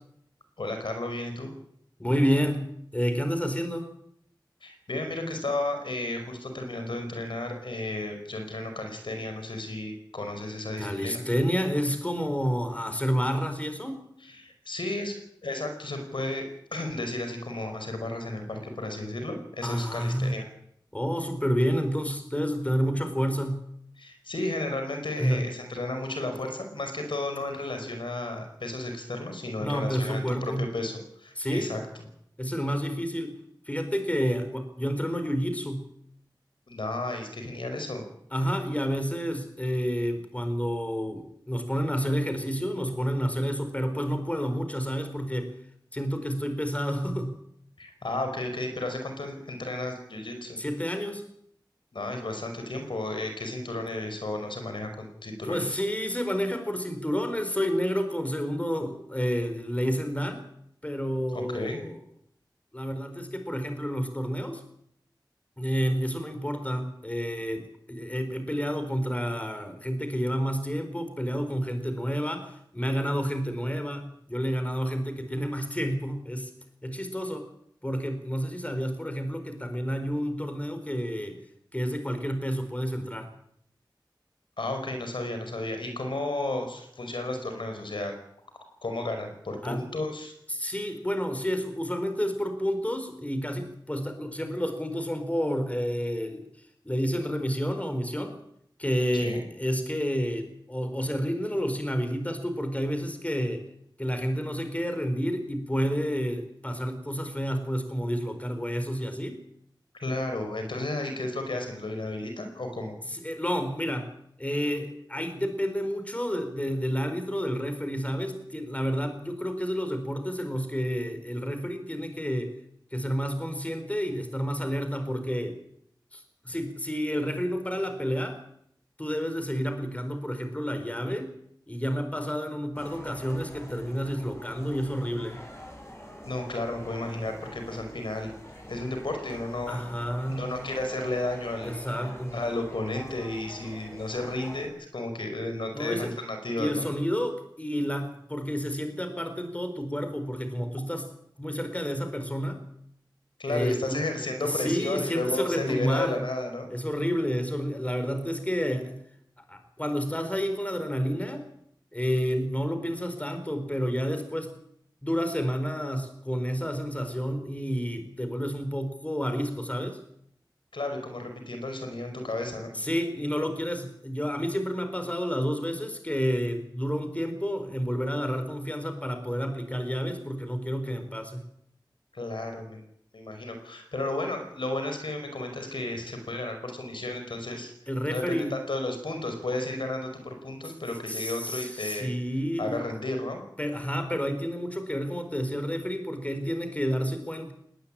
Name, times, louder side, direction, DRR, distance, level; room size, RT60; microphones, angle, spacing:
voice 1, 0.6-1.5 4.6-11.2 14.2-15.1 15.4-16.5 16.7-20.5 24.0-31.8 36.7-38.0 47.8-50.6 51.9-55.8 61.3-61.8 84.6-88.1 88.8-90.3 99.2-99.4 110.0-112.9 136.2-138.3 138.7-139.8 140.3-142.0 142.3-146.9 153.4-156.7 170.7-172.7 182.1-182.8 183.1-187.7 188.1-192.1 192.6-193.4, left 2 dB, 90° left, 6 dB, 5.3 m, -33 dB
voice 2, 2.0-3.9 10.8-14.0 19.6-20.3 20.9-23.7 25.2-25.4 29.6-30.7 31.4-31.8 32.4-33.4 33.7-35.9 38.3-45.5 45.9-47.4 50.6-51.2 55.4-60.4 60.8-62.0 62.7-64.6 65.6-76.5 76.8-77.5 77.8-81.4 81.7-83.3 89.6-89.8 90.5-96.4 96.8-98.4 98.8-103.6 104.0-109.4 113.0-114.1 114.4-122.5 122.9-125.6 126.1-128.4 129.0-131.3 131.7-135.4 139.7-140.7 141.6-142.3 145.7-146.1 146.6-151.1 151.4-152.6 153.5-154.1 154.4-156.2 156.7-159.0 159.5-161.5 161.9-164.5 165.0-170.0 172.7-181.4 187.9-188.6 191.1-192.8 193.6-197.5, equal, 15° left, 7 dB, 4.3 m, -30 dB
sound 1, 132.7-144.7, equal, 35° left, 7.6 m, -45 dB
19.5 x 19.0 x 8.8 m, 0.72 s
wide cardioid pair, 65°, 8 cm